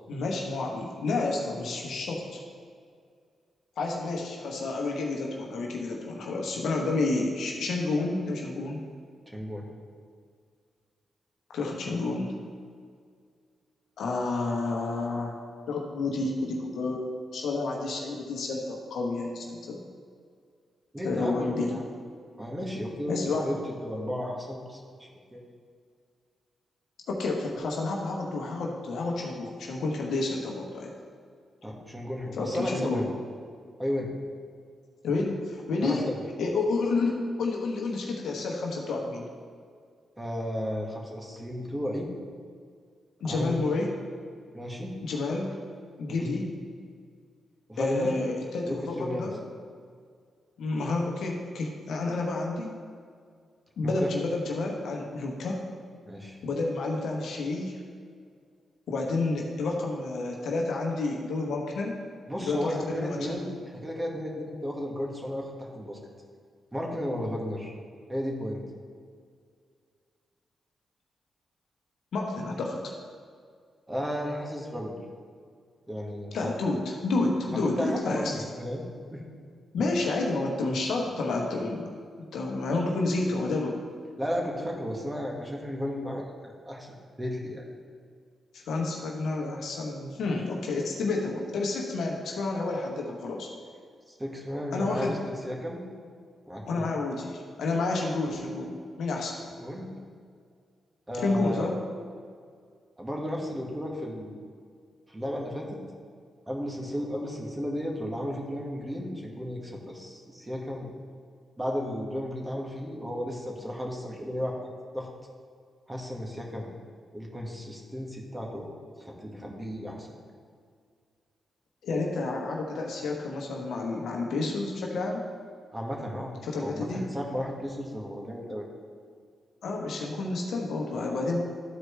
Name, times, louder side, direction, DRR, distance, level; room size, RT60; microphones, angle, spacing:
voice 1, 0.1-2.4 3.8-8.8 11.5-12.3 14.0-15.4 15.7-17.0 17.3-19.8 21.0-21.7 23.1-23.6 27.1-30.9 32.4-33.0 35.0-36.1 36.4-39.3 43.2-43.9 45.0-45.5 46.0-46.5 47.8-49.4 50.6-52.7 53.8-55.6 56.4-57.8 58.9-61.9 62.4-63.5 72.1-72.9 76.3-78.4 79.7-81.9 82.3-83.8 88.5-93.5 94.7-95.2 96.7-99.4 101.1-101.8 121.8-125.2 126.4-127.0 129.6-131.4, left 3 dB, 75° left, 0 dB, 1.1 m, -30 dB
voice 2, 9.3-9.6 20.9-21.8 22.4-25.4 31.6-33.1 33.8-34.1 35.8-36.0 40.2-42.1 43.2-43.6 44.5-45.0 46.1-46.4 47.7-48.1 48.6-49.3 53.8-54.1 56.1-56.4 62.3-63.5 63.8-66.0 66.7-67.7 68.1-68.6 73.9-74.9 75.9-76.6 77.8-78.8 79.1-79.2 84.2-86.2 86.7-87.6 94.1-95.8 96.5-96.9 99.4-99.9 101.1-101.7 103.0-104.4 105.1-105.8 106.5-110.9 111.6-114.5 114.9-115.1 115.9-116.7 117.1-118.7 119.1-120.1 125.7-126.3 126.6-128.7, equal, 20° right, -1 dB, 1.8 m, -34 dB
12.5 x 4.5 x 3.3 m, 2.1 s
supercardioid pair, 50°, 0 cm